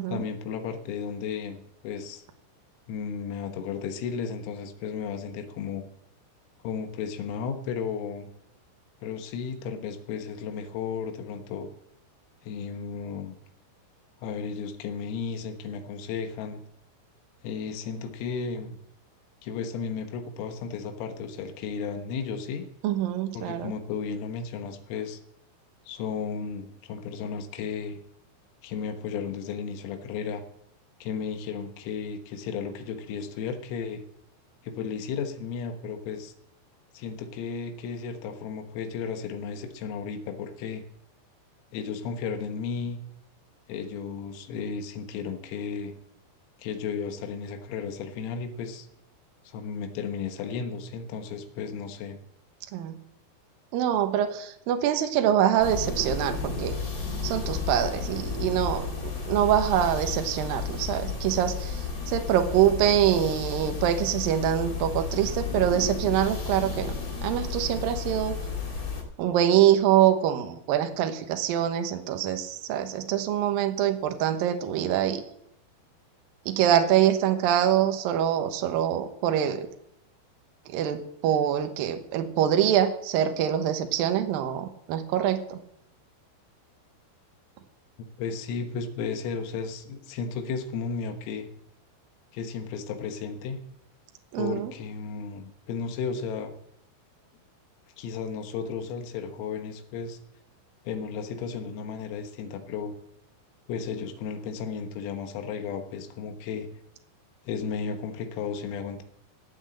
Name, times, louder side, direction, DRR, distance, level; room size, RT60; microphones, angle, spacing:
voice 1, 0.1-2.2 2.9-5.8 6.6-8.3 9.0-11.7 12.4-13.4 14.2-16.6 17.4-18.8 19.4-22.7 23.4-25.2 25.9-28.0 28.6-30.4 31.0-34.0 34.6-36.3 36.9-40.8 41.7-43.0 43.7-45.9 46.6-48.9 49.5-52.2 88.2-91.5 92.3-93.6 94.3-96.5 98.0-100.2 100.9-102.9 103.7-106.7 107.5-109.0, left 6 dB, 85° left, 6 dB, 4.0 m, -34 dB
voice 2, 22.8-23.7 52.7-53.0 53.7-56.8 57.2-66.9 67.2-68.4 69.2-75.2 76.5-79.7 80.7-85.6 94.3-94.7, right 10 dB, 85° right, 7 dB, 2.0 m, -25 dB
sound 1, 55.6-69.0, left 5 dB, 45° left, 1.1 m, -32 dB
15.0 x 8.2 x 7.6 m, 0.74 s
omnidirectional pair, 5.9 m